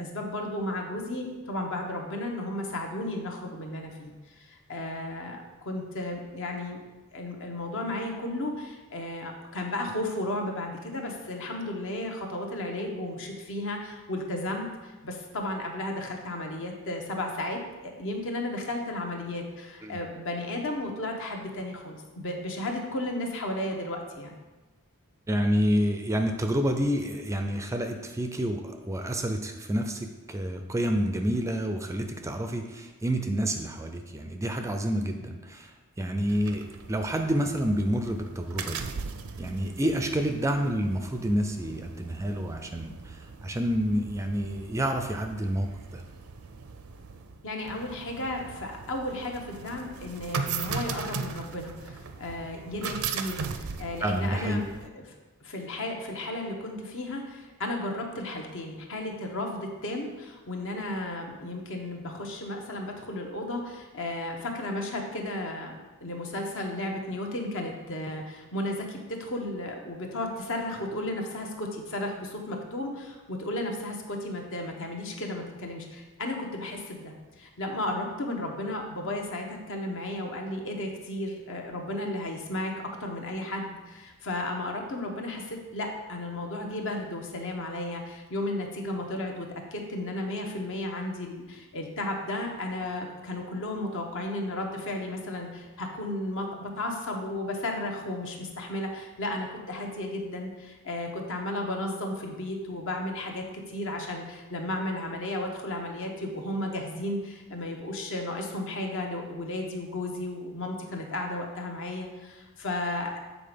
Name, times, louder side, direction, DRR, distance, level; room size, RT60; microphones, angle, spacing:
voice 1, 0.0-6.8 7.1-24.3 47.4-55.0 55.4-82.7 83.0-113.2, left 1 dB, 60° left, 2 dB, 1.1 m, -34 dB
voice 2, 25.3-38.9 39.4-46.0 54.0-54.7, equal, 15° right, 6 dB, 0.4 m, -29 dB
sound 1, 36.3-54.9, right 5 dB, 65° right, 0.5 m, -39 dB
7.6 x 4.1 x 5.1 m, 1.2 s
head